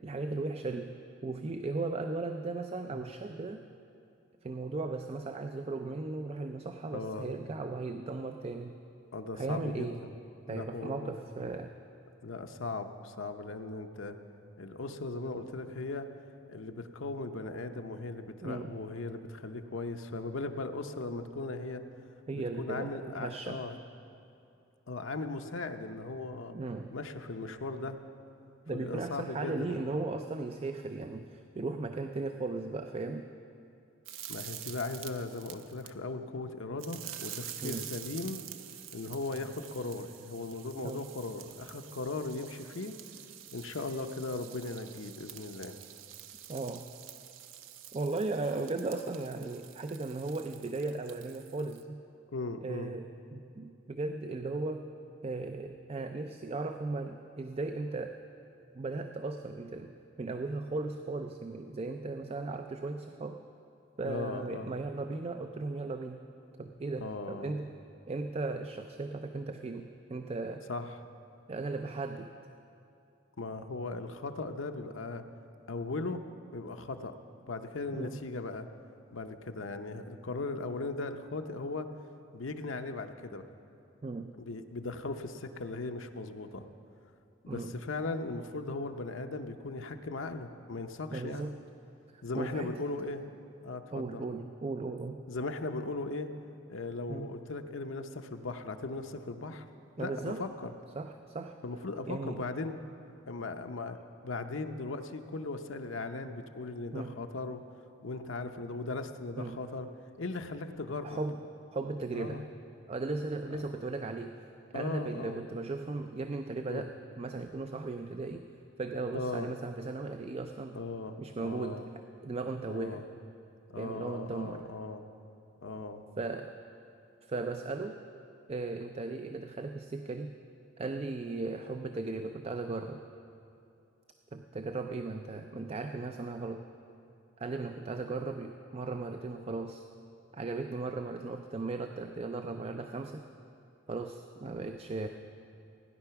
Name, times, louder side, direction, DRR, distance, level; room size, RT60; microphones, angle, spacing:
voice 1, 0.0-3.6 4.4-8.7 9.4-10.0 10.5-11.7 18.4-18.8 22.3-23.6 26.5-26.9 28.7-33.3 37.6-37.9 40.8-41.1 46.5-46.9 47.9-52.0 52.6-54.9 55.2-58.1 58.8-63.4 64.0-66.3 66.6-67.8 68.1-70.6 71.5-72.3 77.9-78.2 84.0-84.3 87.5-87.7 91.1-91.6 92.4-92.7 93.9-95.2 97.1-97.3 100.0-100.4 101.0-101.6 102.1-102.4 106.9-107.2 109.4-109.6 111.0-111.4 111.7-112.4 112.9-114.4 114.7-118.4 118.8-120.8 121.2-121.8 122.2-123.0 123.8-124.6 126.2-126.5 127.2-128.0 128.5-130.3 130.8-133.0 134.3-136.6 137.4-139.8 140.3-143.2 143.9-145.1, right 3 dB, 30° right, 6 dB, 0.4 m, -37 dB
voice 2, 6.9-7.3 9.1-10.1 10.5-11.1 12.2-14.2 14.6-16.1 16.5-21.8 22.3-23.8 24.9-26.6 26.9-28.0 28.7-29.8 34.3-38.4 38.9-42.9 43.5-45.7 52.3-53.0 64.0-64.7 67.0-67.5 70.7-71.0 73.4-75.2 75.7-76.2 76.5-77.2 77.5-78.7 79.1-81.9 82.3-83.4 84.4-86.7 87.5-91.5 92.2-93.3 93.6-94.3 95.3-96.3 96.7-99.7 100.0-100.7 101.6-102.8 103.3-104.0 104.2-107.6 108.0-109.9 110.2-111.2 112.1-112.4 113.5-113.6 114.7-115.4 116.7-116.8 119.1-119.5 120.7-121.9 122.7-123.0 123.7-125.0 125.6-126.1, left 3 dB, 75° left, 6 dB, 0.8 m, -38 dB
sound 1, 34.1-35.9 36.8-51.8, right 10 dB, 80° right, 0.6 m, -47 dB
16.5 x 9.9 x 5.8 m, 2.6 s
head